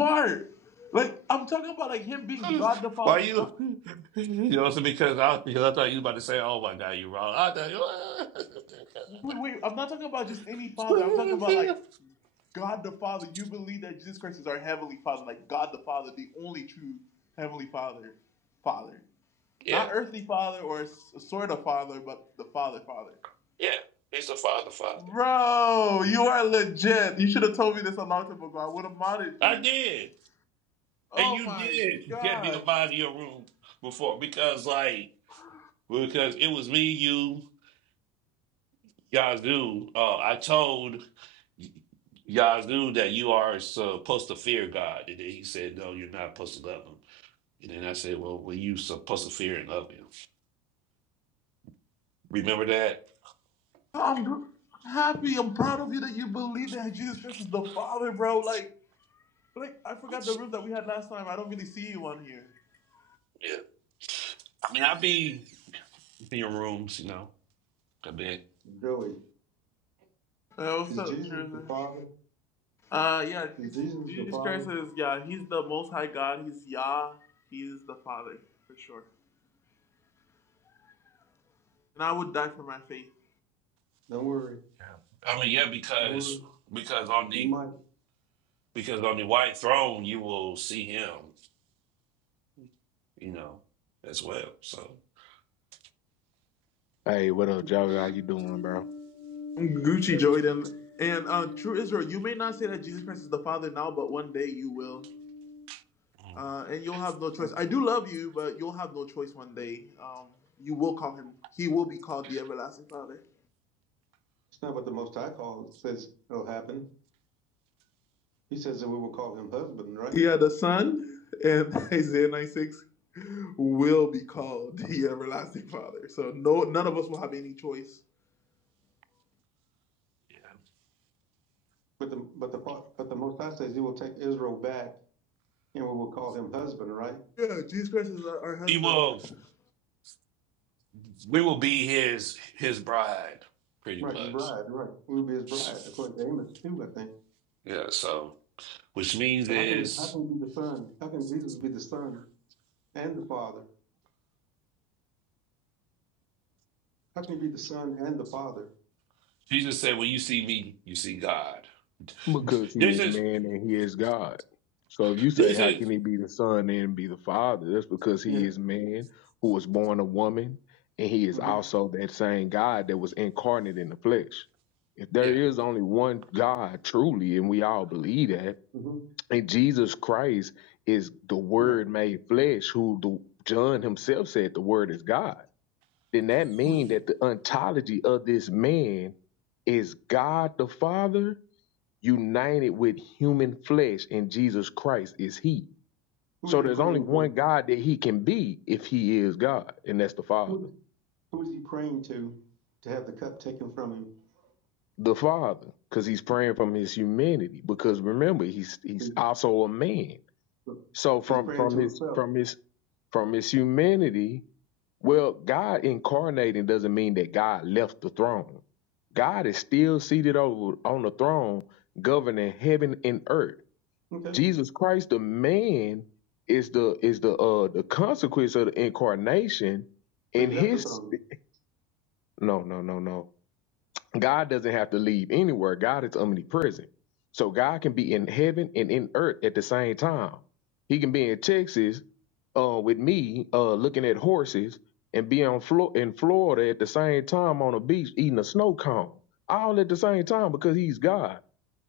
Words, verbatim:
part. Like, I'm talking about like him being God the Father. Why you? You know, it's because I because I thought you were about to say, "Oh my God, you wrong." I thought you. Wait, wait, I'm not talking about just any father. I'm talking about like God the Father. You believe that Jesus Christ is our heavenly Father, like God the Father, the only true heavenly Father, Father, yeah. Not earthly Father or a sort of Father, but the Father, Father. Yeah. He's the Father, Father. Bro, you are legit. You should have told me this a long time ago. I would have modded you. I did. And oh you did God. Get me to mod your room before. Because, like, because it was me, you, Yazoo. Uh, I told Yazoo that you are supposed to fear God. And then he said, no, you're not supposed to love him. And then I said, well, well you're supposed to fear and love him. Remember that? I'm happy. I'm proud of you that you believe that Jesus Christ is the Father, bro. Like, like I forgot the room that we had last time. I don't really see you on here. Yeah. I mean, I'll be in your rooms, you know, a bit. Joey. Uh, what's is up, Jesus the Father? Uh, yeah. Is Jesus Jesus Christ is, yeah, he's the Most High God. He's Yah. He's the Father, for sure. And I would die for my faith. Don't worry. I mean, yeah, because because on the because on the white throne you will see him, you know, as well. So, hey, what up, Joey? How you doing, bro? I'm Gucci, Joey. Them and uh, true Israel. You may not say that Jesus Christ is the Father now, but one day you will, uh, and you'll have no choice. I do love you, but you'll have no choice one day. Um, you will call him. He will be called the everlasting Father. It's not what the Most High call says it'll happen. He says that we will call him husband, right? Yeah, the Son in Isaiah nine six will be called the everlasting Father. So no, none of us will have any choice. Yeah. But the but the but the Most High says he will take Israel back, and we will call him husband, right? Yeah, Jesus Christ is our, our husband. He will. We will be his his bride. Pretty right, much. Bride, right. We'll be his bride, according to Amos too, I think. Yeah, so, which means so is... How can, how can be the Son? How can Jesus be the Son and the Father? How can he be the Son and the Father? Jesus said, when you see me, you see God. Because he this is man and he is God. So if you say, how is, can he be the Son and be the Father? That's because he yeah. is man who was born a woman. And he is also that same God that was incarnate in the flesh. If there yeah. is only one God, truly, and we all believe that, mm-hmm. and Jesus Christ is the Word made flesh, who the, John himself said the Word is God, then that means that the ontology of this man is God the Father united with human flesh, and Jesus Christ is he. So there's only one God that he can be if he is God, and that's the Father. Who is he praying to to have the cup taken from him? The Father, because he's praying from his humanity. Because remember, he's he's also a man. So from from his himself. from his from his humanity, well, God incarnating doesn't mean that God left the throne. God is still seated over on the throne, governing heaven and earth. Okay. Jesus Christ, the man, is the is the uh the consequence of the incarnation. In his no no no no God doesn't have to leave anywhere. God is omnipresent, so God can be in heaven and in earth at the same time. He can be in Texas uh with me uh looking at horses and be on Flo- in Florida at the same time on a beach eating a snow cone, all at the same time, because he's God.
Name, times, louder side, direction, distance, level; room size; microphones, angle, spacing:
voice 1, 0.0-3.5 9.1-11.7 12.5-17.0 17.4-18.1 18.6-19.0 19.7-23.1 25.0-29.6 31.1-31.8 32.1-32.6 35.4-35.7 53.9-54.5 54.8-58.7 59.6-62.5 70.6-71.7 72.9-73.5 74.1-77.2 77.5-78.4 78.7-79.0 82.0-83.1 99.6-100.7 101.0-105.0 106.4-110.3 110.6-113.2 120.1-122.8 123.1-128.0 137.4-138.9, left 6 dB, 25° left, 1.1 m, -30 dB
voice 2, 3.1-9.2 10.9-11.7 19.6-19.9 23.6-23.8 24.1-25.0 29.4-30.1 31.2-35.1 35.9-37.4 39.1-41.7 42.3-47.2 47.6-50.3 52.3-53.0 57.3-57.4 60.1-60.4 63.4-63.6 64.1-64.4 64.6-65.4 65.7-65.8 66.3-67.3 68.0-68.4 84.8-85.0 85.2-86.4 86.7-87.5 88.8-91.3 92.6-92.7 93.2-93.6 94.0-95.3 97.9-98.1 105.7-105.8 106.2-106.4 106.9-107.0 130.4-130.5 138.7-139.3 140.9-143.4 143.8-144.5 145.5-145.7 147.7-148.3 148.6-150.1 159.5-161.7 162.2-163.2 165.0-165.8 175.2-175.4, right 14 dB, 60° right, 0.6 m, -29 dB
voice 3, 68.6-69.2 70.9-71.4 71.7-72.1 73.6-74.7 84.1-84.6 86.0-86.4 87.3-87.7 100.1-100.3 107.4-107.5 114.6-116.8 118.5-120.2 132.0-134.9 135.7-137.2 144.0-147.1 149.5-152.2 152.9-153.7 157.2-158.7 168.3-168.5 171.3-171.6 178.7-179.0 181.6-181.8 186.7-186.9 196.4-197.3 200.5-200.6 201.3-202.3 202.8-204.1 209.0-209.1 210.7-210.8 211.3-212.2 224.1-224.4 230.4-231.1, right 6 dB, 75° right, 1.7 m, -34 dB
voice 4, 97.1-98.8 162.3-164.4 165.0-169.1 169.4-170.6 171.0-174.4 175.0-178.5 179.3-180.5 180.9-183.2 183.5-185.3 186.1-189.1 189.7-191.4 192.0-195.6 196.5-200.5 205.0-210.2 210.9-211.9 212.2-212.5 213.1-214.4 215.0-218.6 219.2-221.6 222.0-223.5 224.3-226.0 226.5-229.8 230.3-231.0 232.4-233.3 234.1-236.9 237.3-240.4 240.9-242.0 242.5-244.8 245.1-249.1 249.5-251.4, left 19 dB, 60° left, 0.4 m, -26 dB
sound 1, 97.6-105.7, left 4 dB, 90° left, 1.3 m, -42 dB
9.3 x 4.4 x 5.3 m
supercardioid pair, 125°, 11 cm